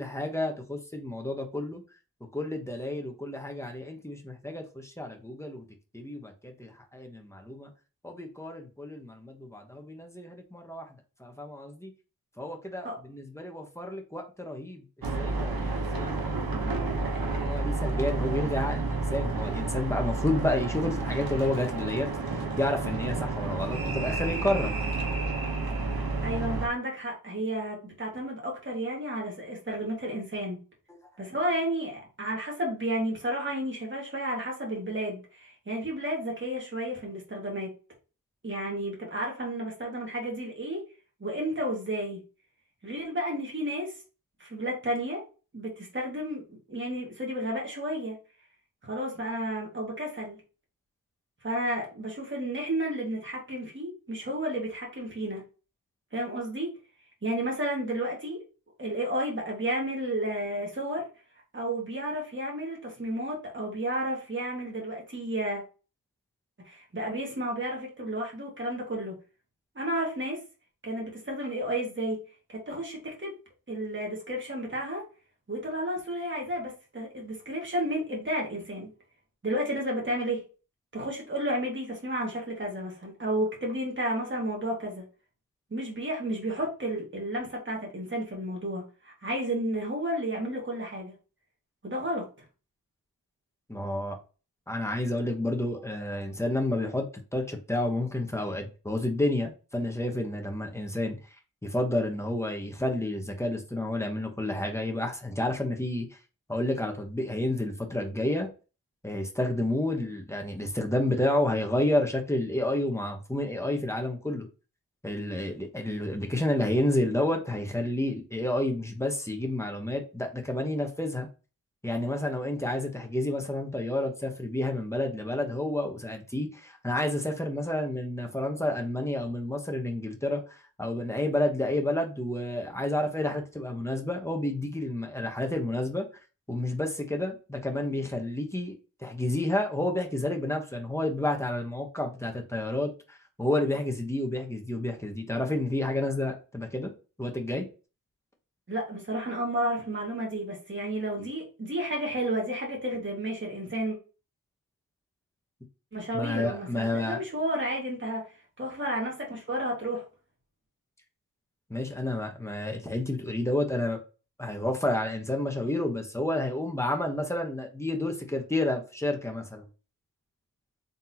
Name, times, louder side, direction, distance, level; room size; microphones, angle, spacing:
voice 1, 0.0-1.8 2.3-5.6 5.9-7.7 8.0-10.9 11.2-11.9 12.4-16.5 17.1-24.7 30.9-31.0 93.7-94.2 94.7-101.2 101.6-106.1 106.5-108.5 109.0-114.5 115.0-121.3 121.8-136.0 136.5-138.7 139.0-146.9 147.2-147.7 156.1-157.2 161.7-164.0 164.4-169.7, left 1 dB, 5° left, 0.9 m, -30 dB
sound 1, 15.0-26.7, right 3 dB, 70° right, 1.0 m, -30 dB
voice 2, 26.2-30.6 31.2-37.7 38.4-40.8 41.2-42.2 42.8-43.9 44.4-45.2 45.5-48.2 48.8-50.4 51.4-55.4 56.1-56.7 57.2-58.4 58.8-61.1 61.5-65.6 66.6-69.1 69.8-70.4 70.8-72.2 72.5-73.3 73.7-75.0 75.5-78.9 79.4-80.4 80.9-85.0 85.7-91.1 91.8-92.3 148.7-154.0 155.9-158.3 158.6-160.0, right 1 dB, 30° right, 1.7 m, -32 dB
4.0 x 3.5 x 2.8 m
wide cardioid pair, 90°, 37 cm